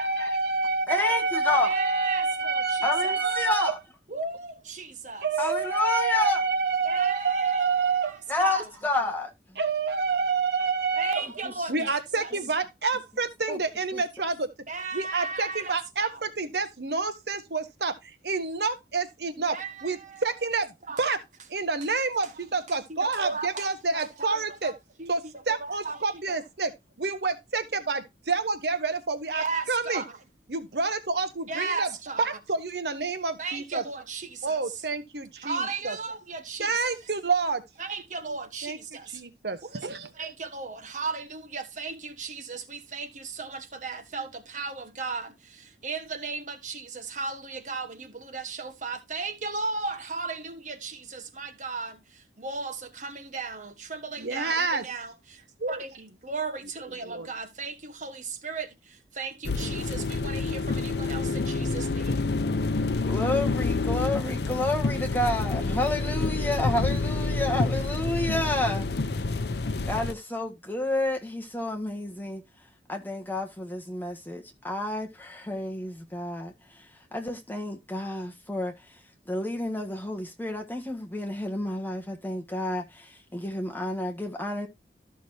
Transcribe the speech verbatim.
Thank you, God. Yes, Lord Jesus. Hallelujah. Woo, Jesus. Hallelujah. Yes, yes, God. Thank you, Lord. We Jesus. are taking back everything the enemy tried to take. Yes. We are taking back everything. This nonsense will stop. Enough is enough. Yes. We're taking it back in the name of Jesus Christ. God has given us the authority to step on scorpion and snake. We will take it back. Devil, get ready for we are yes, coming. God. You brought it to us. We yes, bring it God. back to you in the name of thank Jesus. You, Lord Jesus. Oh, thank you, Jesus. Hallelujah, Jesus. Thank you, Lord. Thank you, Lord Jesus. Thank you, Jesus. Thank you, Lord. Hallelujah. Thank you, Jesus. We thank you so much for that. I felt the power of God. In the name of Jesus. Hallelujah, God, when you blew that shofar. Thank you, Lord. Hallelujah, Jesus. My God. Walls are coming down, trembling yes. down, down. Glory to the Lamb of God. Thank you, Holy Spirit. Thank you, Jesus. We want to hear from anyone else in Jesus' name. Glory, glory, glory to God. Hallelujah, hallelujah, hallelujah. God is so good. He's so amazing. I thank God for this message. I praise God. I just thank God for the leading of the Holy Spirit. I thank him for being ahead of my life. I thank God and give him honor. I give honor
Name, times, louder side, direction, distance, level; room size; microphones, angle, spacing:
voice 1, 0.0-3.7 5.2-8.2 9.6-11.3 11.7-14.5 14.9-19.6 19.8-20.7 21.0-21.2 21.5-24.7 25.1-30.0 30.5-31.9 32.2-33.8 34.4-36.0 36.6-37.6 38.6-38.8 39.1-40.1 54.2-54.8 55.6-55.8 57.0-57.3, right 4 dB, 65° right, 1.2 m, -28 dB
voice 2, 0.9-1.8 2.8-3.8 5.4-6.5 8.3-9.6 11.2-11.9 13.5-13.6 13.9-14.0 63.0-68.9 69.9-72.4 72.9-84.7, left 2 dB, 10° left, 1.6 m, -30 dB
voice 3, 1.6-3.2 4.1-5.2 6.8-8.7 10.9-12.3 14.7-15.7 16.0-16.2 19.4-20.2 20.9-21.0 22.7-24.7 25.0-26.0 26.3-26.4 29.3-30.2 31.5-32.3 33.4-34.8 35.4-36.8 37.8-39.2 39.6-62.2, right 4 dB, 45° right, 1.5 m, -36 dB
sound 1, 59.4-70.1, left 3 dB, 65° left, 0.6 m, -28 dB
13.5 x 6.3 x 2.8 m
head